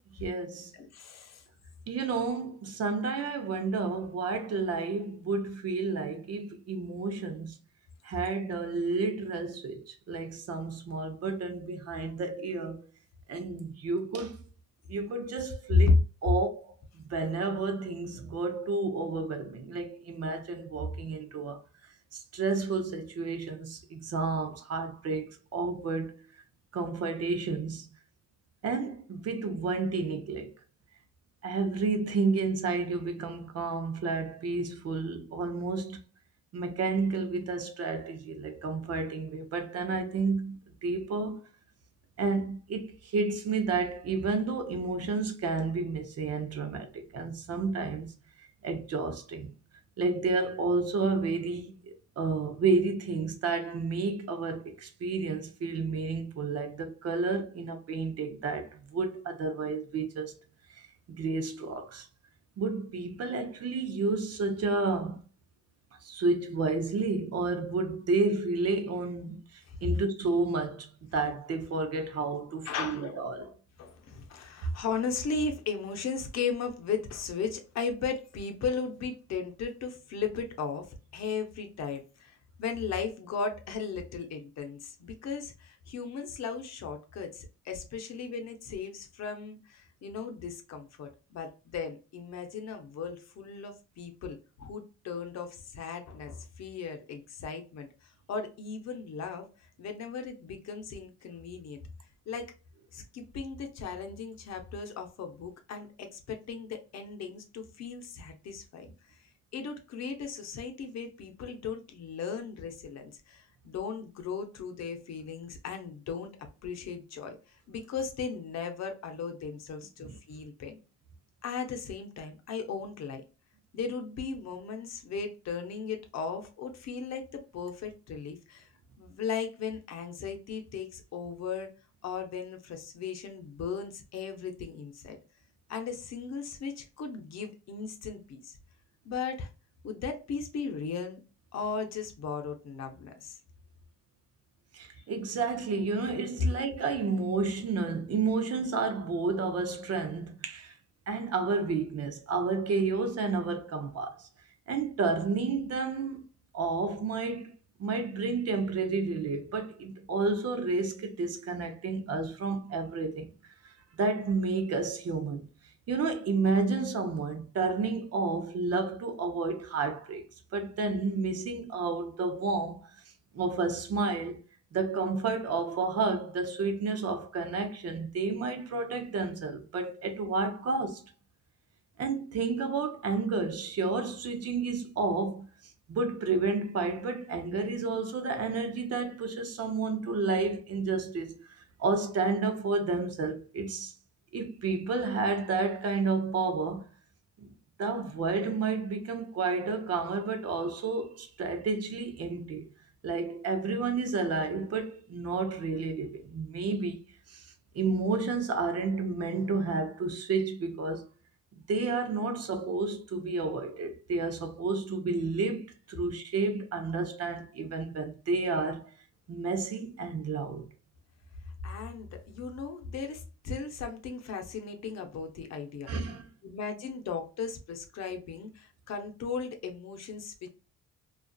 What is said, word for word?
Yes. You know, sometimes I wonder what life would feel like if emotions had a literal switch, like some small button behind the ear, and you could you could just flick off whenever things got too overwhelming. Like imagine walking into a stressful situations, exams, heartbreaks, awkward confrontations, and with one teeny click everything inside you become calm, flat, peaceful, almost mechanical with a strategy, like comforting way. But then I think deeper, and it hits me that even though emotions can be messy and dramatic and sometimes exhausting, like they are also a very uh, very things that make our experience feel meaningful, like the color in a painting that would otherwise be just gray strokes. Would people actually use such a switch wisely, or would they rely on into so much that they forget how to feel at all? Honestly, if emotions came up with switch, I bet people would be tempted to flip it off every time when life got a little intense because humans love shortcuts, especially when it saves from, you know, discomfort. But then imagine a world full of people who turned off sadness, fear, excitement, or even love whenever it becomes inconvenient. Like skipping the challenging chapters of a book and expecting the endings to feel satisfying. It would create a society where people don't learn resilience, don't grow through their feelings, and don't appreciate joy because they never allow themselves to feel pain. At the same time, I won't lie. There would be moments where turning it off would feel like the perfect relief, like when anxiety takes over or when frustration burns everything inside. And a single switch could give instant peace. But would that peace be real or just borrowed numbness? Exactly, you know, it's like a emotional. Emotions are both our strength and our weakness, our chaos and our compass. And turning them off might might bring temporary relief, but it also risks disconnecting us from everything that make us human. You know, imagine someone turning off love to avoid heartbreaks, but then missing out the warmth of a smile, the comfort of a hug, the sweetness of connection. They might protect themselves, but at what cost? And think about anger. Sure, switching is off would prevent fight, but anger is also the energy that pushes someone to life injustice or stand up for themselves. It's if people had that kind of power, the world might become quieter, calmer, but also strategically empty. Like everyone is alive, but not really living. Maybe emotions aren't meant to have to switch because they are not supposed to be avoided. They are supposed to be lived through, shaped, understand, even when they are messy and loud. And you know, there is still something fascinating about the idea. Imagine doctors prescribing controlled emotion switch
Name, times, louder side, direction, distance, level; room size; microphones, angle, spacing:
voice 1, 0.2-0.7 1.9-7.5 8.0-12.8 13.3-14.4 14.9-15.9 16.2-16.5 16.9-21.6 22.1-26.2 26.7-27.9 28.6-30.5 31.4-36.0 36.5-41.4 42.2-48.1 48.6-49.5 50.0-60.4 60.7-60.8 61.1-62.1 62.6-65.2 66.0-73.5 144.7-150.7 151.1-154.3 154.7-156.2 156.5-157.5 157.8-163.3 164.0-165.5 165.9-170.2 170.5-172.9 173.3-174.4 174.7-181.0 182.0-185.5 185.9-191.4 191.8-193.9 194.3-196.8 197.4-197.5 197.8-202.7 203.0-207.0 207.3-207.4 207.7-211.0 211.7-218.9 219.3-220.7 225.9-226.3, right 4 dB, 55° right, 0.7 m, -31 dB
voice 2, 0.7-1.4 15.7-15.9 69.7-69.9 72.6-73.2 73.8-97.9 98.3-99.5 99.8-101.8 102.3-102.5 102.9-108.9 109.5-116.3 116.6-117.4 117.7-120.8 121.4-123.2 123.7-128.7 129.0-131.7 132.0-135.2 135.7-138.6 139.0-139.5 139.8-141.2 141.5-143.4 221.6-225.9 226.4-230.5, left 5 dB, 60° left, 0.7 m, -36 dB
2.4 x 2.4 x 2.2 m
supercardioid pair, 70°, 30 cm